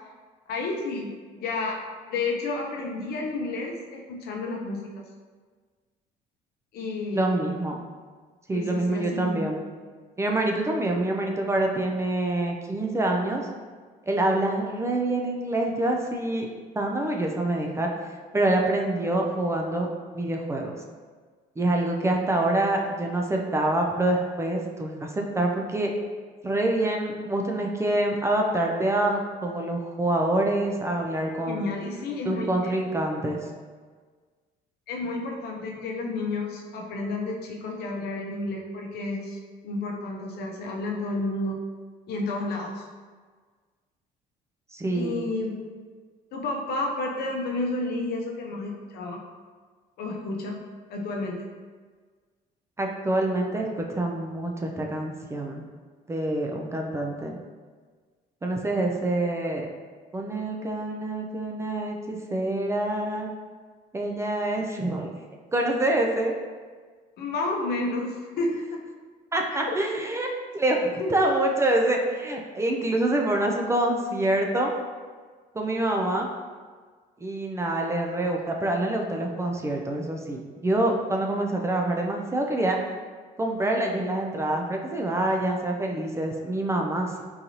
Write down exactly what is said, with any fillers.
Ahí sí, ya, de hecho aprendí el inglés escuchando las músicas Lo y, mismo, sí, y lo sí, sí, mismo yo así. también. Mi hermanito también, mi hermanito que ahora tiene quince años, él habla re bien inglés, yo así, tan orgullosa me deja, pero él aprendió jugando videojuegos. Y es algo que hasta ahora yo no aceptaba, pero después tuve que aceptar porque re bien, vos tenés que adaptarte a todos los jugadores, a hablar con Genial. Y sí, es tus muy, es, contrincantes. es muy importante que los niños aprendan de chicos ya a hablar el inglés porque es importante, o sea, se habla en todo el mundo y en todos lados. Sí, Y tu papá, aparte de Antonio Solís, ¿y eso que más escuchaba o escucha actualmente? actualmente escucha mucho esta canción de un cantante. ¿Conoces ese? Una cana de una hechicera, ella es. ¿Conoces ese? Más o menos. Le gusta mucho ese. Incluso se fueron a su concierto con mi mamá y nada, le re gusta, pero a él no le gustan los conciertos, eso sí. Yo cuando comencé a trabajar demasiado quería comprarle a ellos las entradas para que se vayan, sean felices. Mi mamá sí.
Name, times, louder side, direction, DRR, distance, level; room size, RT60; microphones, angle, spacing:
voice 1, 0.5-1.8 2.1-4.9 6.7-7.3 8.5-9.5 31.5-32.8 34.9-41.6 42.1-42.9 44.9-45.7 46.3-49.2 50.0-50.6 50.9-51.4 67.2-68.5 71.0-71.1, left 2 dB, 70° left, 0 dB, 0.7 m, -31 dB
voice 2, 7.1-7.8 8.5-9.6 10.2-13.5 14.1-16.5 16.8-17.9 18.3-20.7 21.6-25.9 26.4-31.7 32.3-33.4 44.7-45.2 52.8-55.7 56.1-57.4 58.4-59.7 60.1-63.3 63.9-65.1 65.5-66.3 69.3-70.3 70.5-74.7 75.5-76.3 77.2-82.8 83.4-87.2, right 1 dB, 15° right, 1 dB, 0.4 m, -26 dB
3.8 x 2.7 x 2.9 m, 1.5 s
cardioid pair, 110°, 17 cm